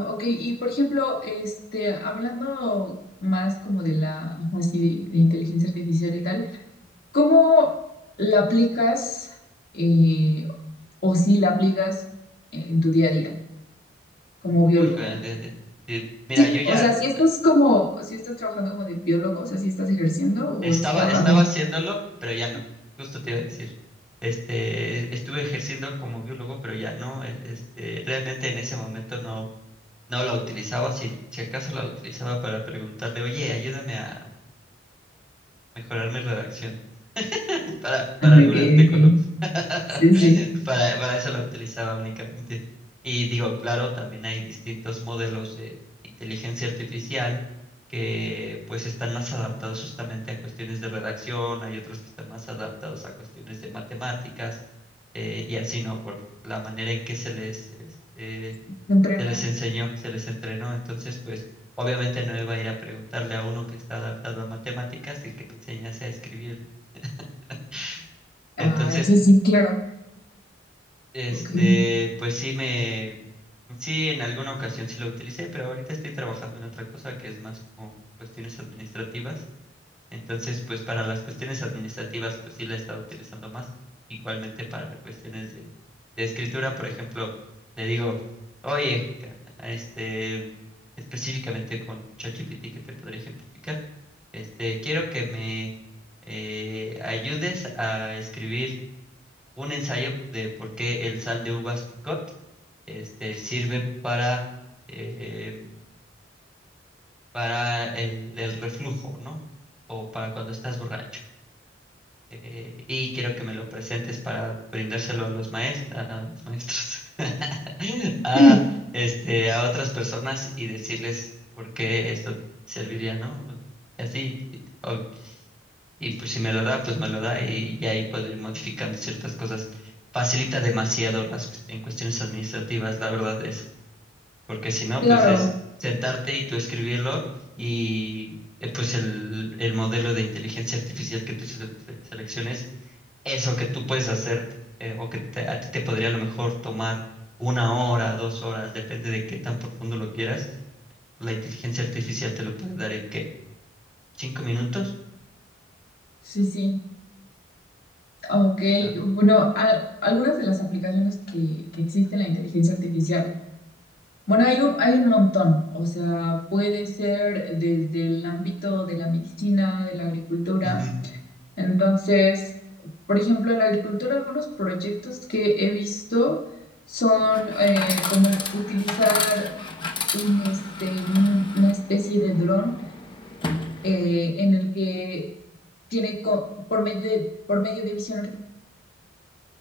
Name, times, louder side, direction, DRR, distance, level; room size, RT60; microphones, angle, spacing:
voice 1, 0.0-6.4 7.1-7.7 8.2-9.3 9.7-10.5 11.0-12.0 12.5-13.4 14.4-15.2 16.4-21.5 38.2-39.1 40.0-40.4 58.9-59.4 68.6-69.7 71.3-71.8 118.3-118.6 135.0-135.5 156.2-156.8 158.2-163.3 164.3-170.8 171.6-172.4 173.1-176.4 176.9-179.4 180.1-182.7 183.8-185.2 185.9-186.4 186.7-187.2 187.5-188.3, left 1 dB, 55° left, -1 dB, 1.8 m, -21 dB
voice 2, 14.8-15.5 15.9-16.9 20.6-22.6 23.0-23.7 24.2-29.4 30.1-34.1 35.7-36.8 37.1-39.1 39.5-42.6 43.0-45.8 46.2-47.4 47.9-54.6 55.1-56.2 56.4-58.5 59.2-61.4 61.8-65.2 65.4-66.5 67.0-67.1 67.7-68.0 68.6-69.1 71.1-73.2 73.8-77.9 78.4-79.4 80.1-83.6 84.2-85.7 86.2-87.3 87.8-88.2 88.6-89.3 89.6-90.6 91.1-92.4 93.0-93.3 93.6-93.8 94.3-95.7 96.3-98.7 99.6-102.2 102.9-104.4 104.9-105.7 107.3-109.4 109.9-111.0 112.3-117.3 117.8-118.6 118.9-121.3 121.6-122.3 122.7-123.6 124.0-124.4 124.8-125.4 126.0-129.6 130.1-133.6 134.5-135.4 135.8-137.2 137.6-138.3 138.6-141.7 142.1-142.6 143.2-144.4 144.8-147.0 147.4-150.4 151.2-153.3 154.2-154.9 158.8-158.9 170.6-170.9, left 1 dB, 5° right, -2 dB, 3.4 m, -29 dB
Chatter / Coin (dropping), 177.2-184.2, left 4 dB, 25° left, 0.8 m, -31 dB
23.5 x 8.8 x 2.3 m, 0.86 s
head